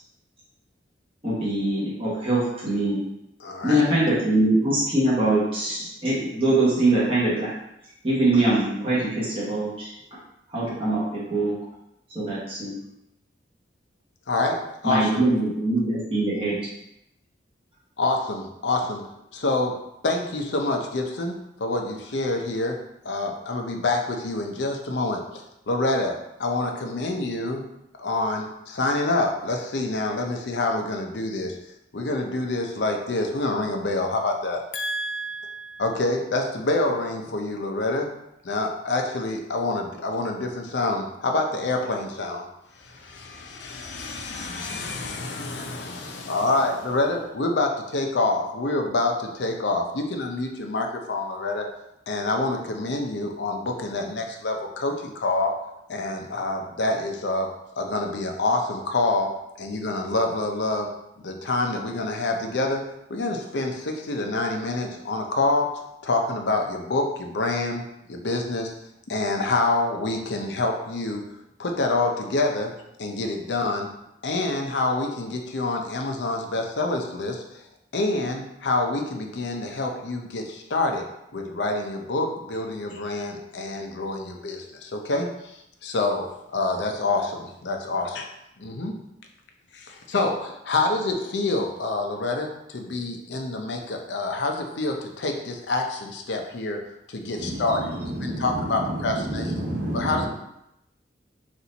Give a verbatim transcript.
will be of help to me. All Then I right. find that when you're asking about eh, though those things, I find that uh, even me, I'm quite interested about how to come up with a book so that um, All right. my Awesome. ideas will not just be in the head. Awesome. Awesome. So thank you so much, Gibson, for what you've shared here. Uh, I'm going to be back with you in just a moment. Loretta, I want to commend you on signing up. Let's see now. Let me see how we're going to do this. We're going to do this like this. We're going to ring a bell. How about that? Okay, that's the bell ring for you, Loretta. Now, actually, I want a, I want a different sound. How about the airplane sound? All right, Loretta, we're about to take off. We're about to take off. You can unmute your microphone, Loretta, and I want to commend you on booking that next level coaching call. And uh, that is uh, uh, going to be an awesome call, and you're going to love, love, love the time that we're going to have together. We're going to spend sixty to ninety minutes on a call talking about your book, your brand, your business, and how we can help you put that all together and get it done, and how we can get you on Amazon's bestsellers list, and how we can begin to help you get started with writing your book, building your brand, and growing your business. Okay? So uh, that's awesome. That's awesome. Mm-hmm. So how does it feel, uh, Loretta, to be in the makeup? Uh, how does it feel to take this action step here to get started? We've been talking about procrastination, but how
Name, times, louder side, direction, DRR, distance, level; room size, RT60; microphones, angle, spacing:
voice 1, 1.2-3.0 3.6-7.5 8.0-9.9 10.5-11.5 12.1-12.8 14.8-16.7, right 1 dB, 35° right, -9 dB, 1.2 m, -23 dB
voice 2, 3.4-3.8 14.3-15.2 18.0-19.1 19.3-19.8 20.0-27.6 28.0-31.5 31.9-38.1 38.4-42.4 42.8-51.7 52.1-55.6 55.9-57.5 57.8-59.3 59.6-60.9 61.2-68.7 69.1-71.3 71.6-73.9 74.2-77.6 77.9-81.1 81.3-88.2 88.6-89.0 89.7-96.8 97.1-99.5 99.9-100.3, left 2 dB, 75° left, 2 dB, 0.6 m, -27 dB
voice 3, 97.4-100.3, right 1 dB, 70° right, -8 dB, 1.0 m, -30 dB
4.3 x 2.6 x 4.0 m, 0.84 s
head